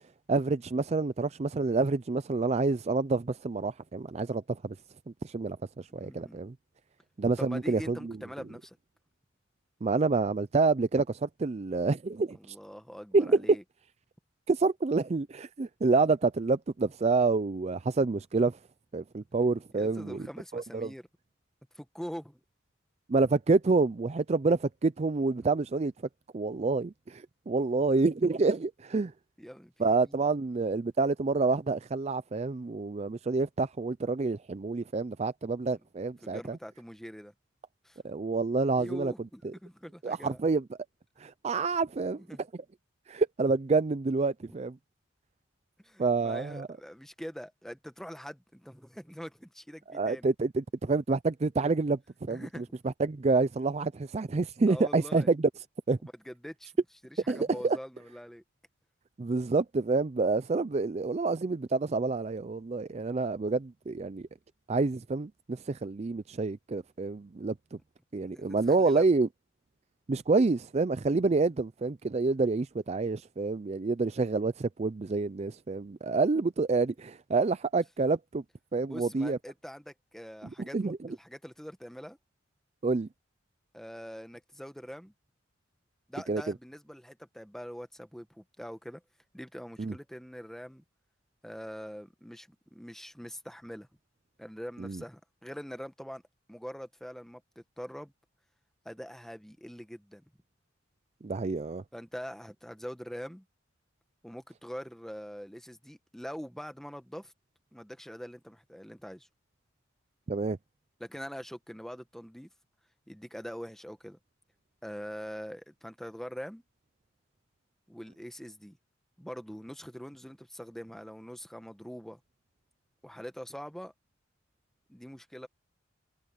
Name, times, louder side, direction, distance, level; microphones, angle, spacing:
voice 1, 0.3-4.8 5.2-6.5 7.2-8.1 9.8-12.6 13.1-13.4 14.5-18.6 18.9-20.2 20.5-20.9 23.1-25.9 26.3-29.1 29.8-36.6 38.0-39.1 39.4-39.5 40.0-40.6 41.2-42.2 42.5-42.6 43.1-44.8 46.0-46.7 49.9-52.0 52.3-55.5 55.9-56.0 57.3-57.8 59.2-64.3 64.7-67.6 68.1-69.3 70.1-78.4 78.7-79.4 80.6-81.0 82.8-83.1 86.3-86.4 89.8-89.9 94.8-95.0 101.2-101.8 110.3-110.6, right 3 dB, 35° right, 0.4 m, -28 dB
voice 2, 5.9-6.4 7.4-8.8 12.4-13.6 19.7-21.1 21.7-22.4 29.4-30.2 36.2-37.3 37.8-38.0 38.7-40.4 42.2-42.4 45.8-50.3 52.3-52.8 54.7-55.3 56.2-56.7 57.2-58.4 68.2-69.0 78.9-82.2 83.7-85.1 86.1-89.0 89.3-90.8 91.4-93.9 94.4-96.2 96.5-98.1 98.8-100.2 101.9-103.4 104.2-107.3 107.7-109.3 111.0-112.5 113.1-114.2 114.8-116.6 117.9-118.8 119.2-122.2 123.0-123.9 124.9-125.5, equal, ahead, 1.2 m, -43 dB
head